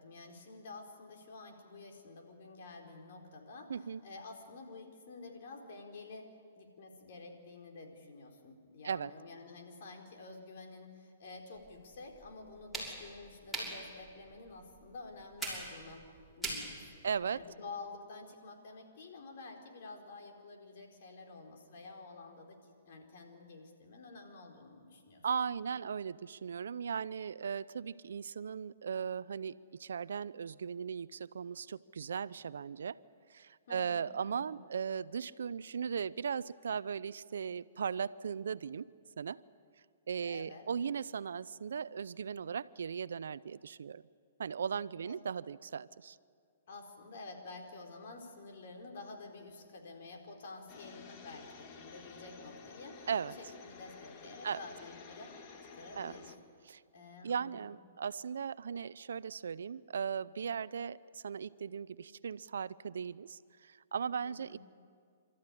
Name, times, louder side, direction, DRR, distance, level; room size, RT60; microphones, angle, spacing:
voice 1, 0.0-16.1 16.4-17.1 17.3-22.6 22.8-25.3 33.7-34.6 40.2-40.7 45.1-45.2 46.7-55.3 55.6-56.3 56.9-57.6 64.2-64.6, left 3 dB, 60° left, 3 dB, 4.3 m, -50 dB
voice 2, 3.7-4.0 8.8-9.1 17.0-17.4 25.2-33.0 33.3-38.9 39.2-39.4 40.1-44.0 44.4-46.2 53.1-53.4 54.4-54.6 56.0-56.1 56.7-56.8 57.2-64.6, right 7 dB, 80° right, 18 dB, 0.6 m, -37 dB
sound 1, 11.5-17.4, right 2 dB, 5° left, 6.3 m, -44 dB
sound 2, 50.7-56.4, left 5 dB, 35° left, 2.1 m, -52 dB
28.0 x 14.0 x 9.9 m, 2.2 s
hypercardioid pair, 135°, 0 cm